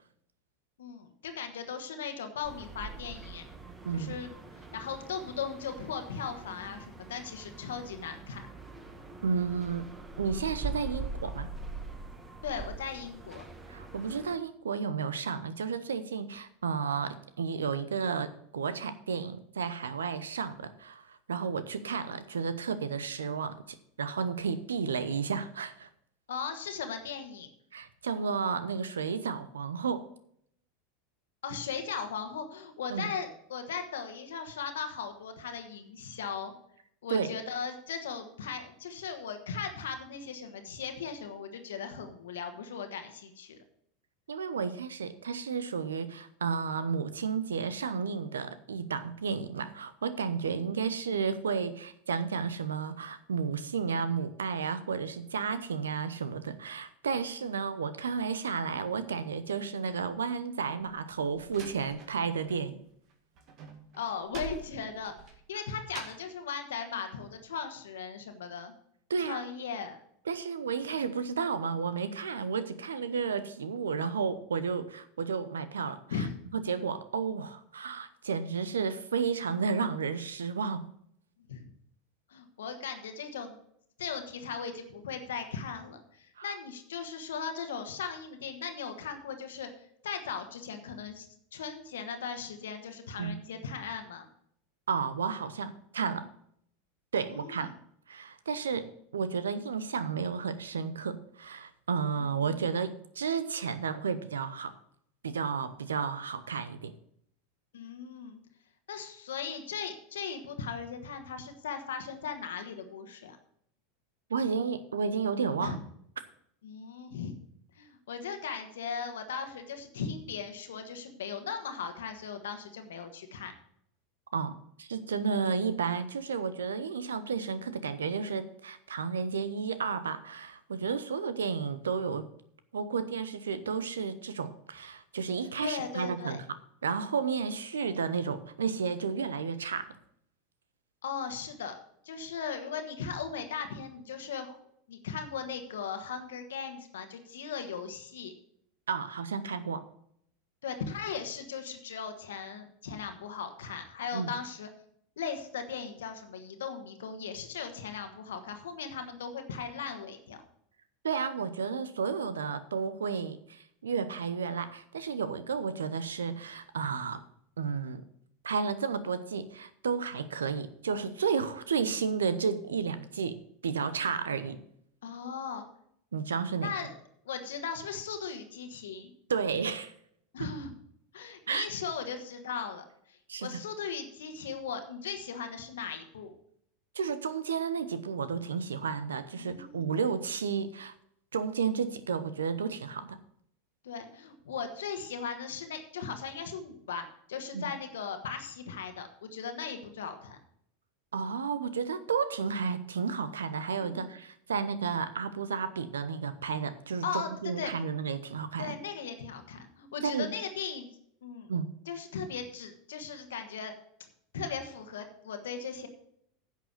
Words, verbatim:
嗯，就感觉都是那种爆米花电影，就嗯，是然后动不动就破票房啊什么，但其实超级难看。嗯，你现在是在英国吗？对，我在英国。我不知道英国有没有上，就是最近呃有一个国产电影在海外上了，然后我去看了，觉得特别的失望，然后你可以避雷一下，哦，是什么电影？叫做那个水饺皇后。哦，水饺皇后，我在嗯，我在抖音上刷到好多她的营销，我觉对，得这种拍，就是我看她的那些什么切片什么，我就觉得很无聊，不是我感兴趣的。因为我一开始它是属于呃母亲节上映的一档电影嘛，我感觉应该是会讲讲什么母性啊、母爱啊，或者是家庭啊什么的。但是呢，我看完下来，我感觉就是那个湾仔码头付钱拍的电影。哦，我也觉得，因为他讲的就是湾仔码头的创始人什么的对啊，创业。但是我一开始不知道嘛，我没看，我只看了个题目，然后我就我就买票了，然后结果哦，简直是非常的让人失望。我感觉这种这种题材我已经不会再看了。那你就是说到这种上映的电影，那你有看过就是再早之前可能春节那段时间就是《唐人街探案》吗？啊，我好像看了，对，我看了，嗯，但是我觉得印象没有很深刻。嗯、我觉得之前的会比较好，比较比较好看一点。嗯，那所以这这一部《唐人街探案》它是在发生在哪里的故事呀？我已经我已经有点忘了。嗯，我就感觉我当时就是听别人说，就是没有那么好看，所以我当时就没有去看。哦，是真的一般，就是我觉得印象最深刻的感觉就是《唐人街一二》吧。我觉得所有电影都有，包括电视剧都是这种，就是一开始对拍的很对对，好，然后后面续的那种那些就越来越差了。哦，是的，就是如果你看欧美大片，你就是你看过那个《Hunger Games》吗？就《饥饿游戏》，啊，好像看过。对，它也是，就是只有前前两部好看，还有当嗯，时类似的电影叫什么《移动迷宫》，也是只有前两部好看，后面他们都会拍烂尾掉。对啊，我觉得所有的都会越拍越烂，但是有一个我觉得是，啊、嗯，拍了这么多季都还可以，就是最最新的这一两季比较差而已。哦，你知道是哪个吗？那我知道，是不是《速度与激情》？对，你一说我就知道了。我是的，《速度与激情》我，你最喜欢的是哪一部？就是中间的那几部我都挺喜欢的，就是五六七中间这几个我觉得都挺好的。对，我最喜欢的是那，就好像应该是五吧，就是在那个巴西拍的，我觉得那一部最好看。哦，我觉得都挺还挺好看的，还有一个在那个阿布扎比的那个拍的，就是中哦，对间拍对的那个也挺好看对，的。那个也挺好看。我觉得那个但电影，嗯，嗯，就是特别指，就是感觉特别符合我对这些。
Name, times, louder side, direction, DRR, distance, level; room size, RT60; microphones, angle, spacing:
voice 1, 0.8-3.5 3.9-8.5 12.4-13.5 26.3-27.5 31.4-36.5 37.0-43.6 50.5-50.7 63.9-65.1 65.5-68.7 69.2-70.0 70.9-71.0 76.1-76.3 81.5-81.6 82.3-83.6 84.0-91.3 91.5-94.3 97.3-97.7 102.1-102.6 107.7-108.4 108.9-113.4 115.6-115.8 116.6-117.4 117.7-123.5 135.6-136.4 141.0-141.7 142.0-144.6 144.9-148.3 150.6-154.7 155.2-160.4 175.0-175.7 176.6-176.9 177.2-179.1 180.3-180.7 181.1-186.3 189.4-189.8 193.8-200.4 203.8-204.1 207.0-207.7 208.6-210.9 211.2-211.5 211.9-213.7 214.3-215.9, left 6 dB, 75° left, 7 dB, 1.3 m, -38 dB
sound 1, 2.4-14.3, right 3 dB, 15° right, 1.6 m, -43 dB
voice 2, 9.2-9.9 10.2-11.5 13.7-25.9 27.7-30.1 32.9-33.1 37.1-37.3 44.3-62.8 69.1-69.4 70.3-76.3 76.5-80.9 86.4-86.5 93.2-93.4 94.9-96.3 97.1-97.7 98.1-104.7 105.2-106.9 114.3-115.8 124.3-132.3 132.7-136.4 136.8-139.9 148.9-149.8 154.1-154.3 161.0-167.2 167.6-168.0 168.4-174.6 176.1-176.7 179.3-179.9 181.5-181.7 183.3-183.6 186.9-190.9 191.3-193.2 197.5-197.7 201.1-208.7 210.0-210.3 211.5-211.7, right 6 dB, 80° right, 14 dB, 0.7 m, -32 dB
Slam, 60.8-62.6 62.9-66.4, right 6 dB, 50° right, 2.0 m, -46 dB
10.5 x 6.5 x 6.7 m, 0.69 s
hypercardioid pair, 85°, 0 cm